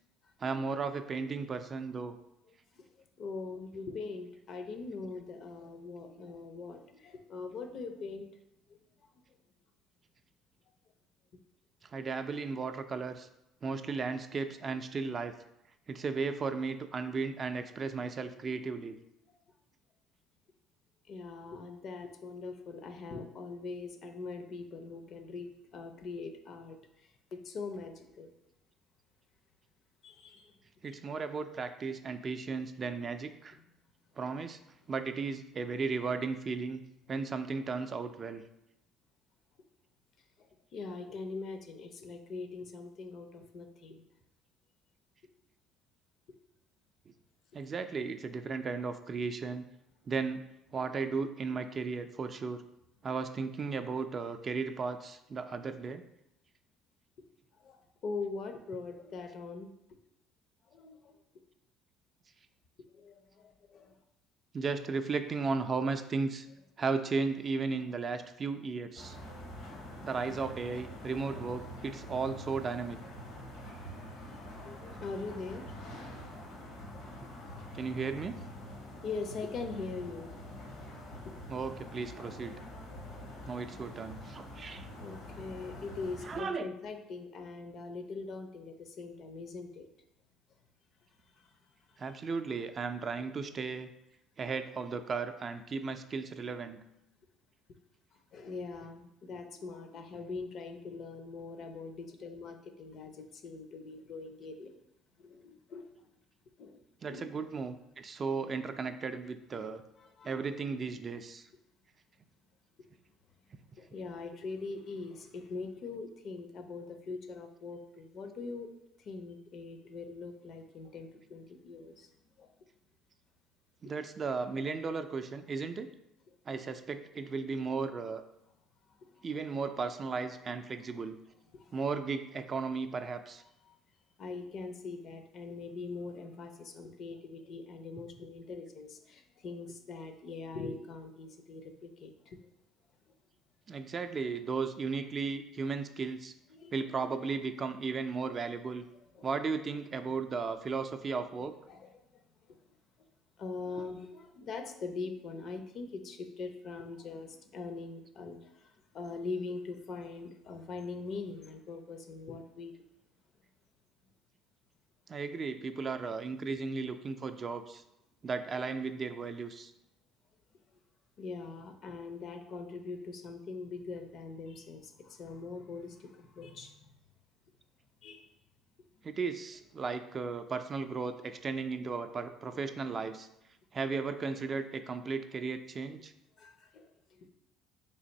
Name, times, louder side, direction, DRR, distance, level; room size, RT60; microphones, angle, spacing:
voice 1, 0.4-2.2 11.9-13.3 13.6-15.3 15.9-19.0 30.8-33.6 34.2-34.6 34.9-36.8 37.1-38.4 47.5-49.6 50.1-50.4 50.7-52.6 53.0-56.0 64.5-66.5 66.8-69.2 70.0-73.0 74.9-75.0 77.7-78.3 81.5-82.6 83.5-84.8 86.3-86.7 92.0-93.9 94.4-96.8 107.0-109.8 110.2-111.5 123.8-125.9 126.5-128.2 129.2-131.2 131.7-133.4 143.7-146.3 146.7-148.9 149.2-151.5 165.1-167.8 168.2-169.7 179.0-183.3 183.7-186.1, right 4 dB, 40° right, 9 dB, 0.3 m, -35 dB
voice 2, 2.5-8.3 8.7-9.2 12.0-12.1 21.1-28.3 30.0-30.5 30.9-31.0 40.4-44.0 57.6-59.7 60.6-61.2 62.9-64.0 69.8-69.9 71.4-72.2 74.2-75.8 76.4-76.6 76.9-77.2 77.5-77.7 79.0-80.9 81.2-81.4 85.0-89.9 91.3-92.1 98.1-104.7 105.2-106.1 106.6-106.8 107.1-107.3 110.0-110.3 113.8-118.7 119.0-122.5 128.9-129.3 131.5-131.8 133.6-133.8 134.2-142.4 146.5-146.7 148.9-149.4 151.4-152.6 153.0-153.1 153.4-162.8 170.7-170.8 171.2-176.9 178.0-178.3 178.9-179.0 186.4-187.3, left 4 dB, 60° left, 7 dB, 0.5 m, -43 dB
sound 1, 69.0-86.4, equal, 85° left, 0.9 m, -46 dB
3.4 x 2.6 x 4.0 m, 0.85 s
supercardioid pair, 80°, 0 cm